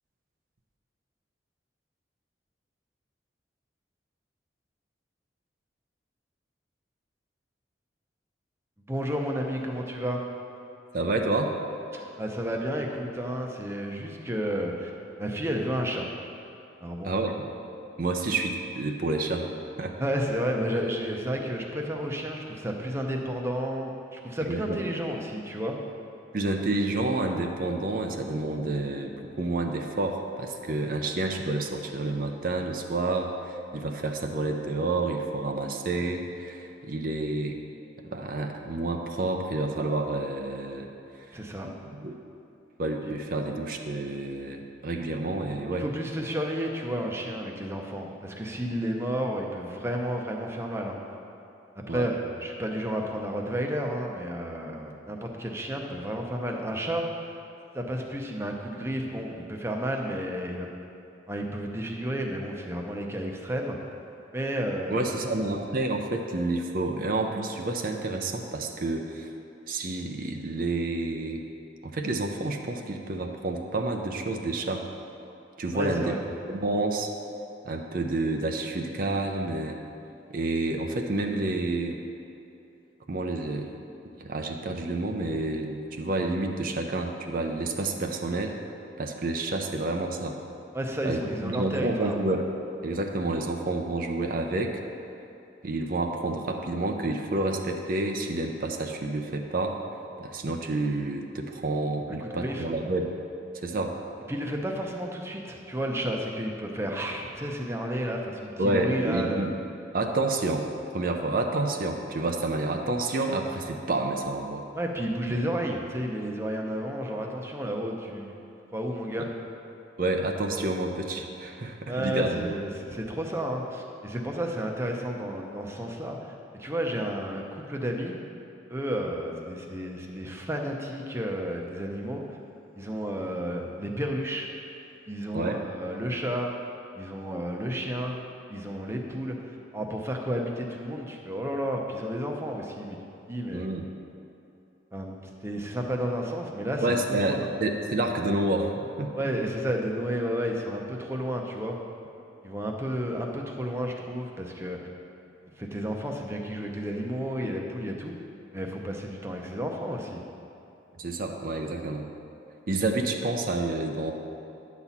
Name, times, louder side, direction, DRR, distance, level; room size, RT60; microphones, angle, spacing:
voice 1, 8.9-10.2 11.9-14.9 15.2-16.1 16.8-17.1 20.0-25.8 41.3-41.7 45.8-51.0 51.8-57.4 57.7-60.7 61.3-63.8 64.3-65.1 75.7-76.2 90.7-92.2 102.2-102.7 104.3-109.5 114.7-118.4 118.7-119.3 121.9-128.2 128.7-132.4 132.8-134.5 135.1-136.5 136.9-138.2 138.5-143.0 143.3-143.7 144.9-145.1 145.4-147.5 149.1-151.8 152.4-154.8 155.5-158.1 158.5-160.2, equal, 15° right, 1 dB, 0.7 m, -31 dB
voice 2, 10.9-11.6 17.0-17.5 18.0-19.5 19.8-19.9 24.4-24.9 26.3-37.6 38.1-40.9 41.2-41.4 41.9-42.2 42.8-45.8 51.9-52.1 64.9-69.3 69.7-71.5 71.8-74.9 75.6-76.2 76.5-77.1 77.6-79.8 80.3-82.0 83.1-83.7 84.2-88.6 89.0-90.4 91.0-92.4 92.8-94.8 95.6-99.8 100.2-103.1 103.6-104.0 108.6-109.5 109.9-110.7 110.9-114.6 115.3-115.4 119.2-119.3 120.0-122.6 135.3-135.6 143.5-143.9 146.8-149.1 161.0-162.1 162.7-164.1, right 2 dB, 50° right, 3 dB, 0.6 m, -29 dB
10.0 x 4.2 x 7.2 m, 2.7 s
head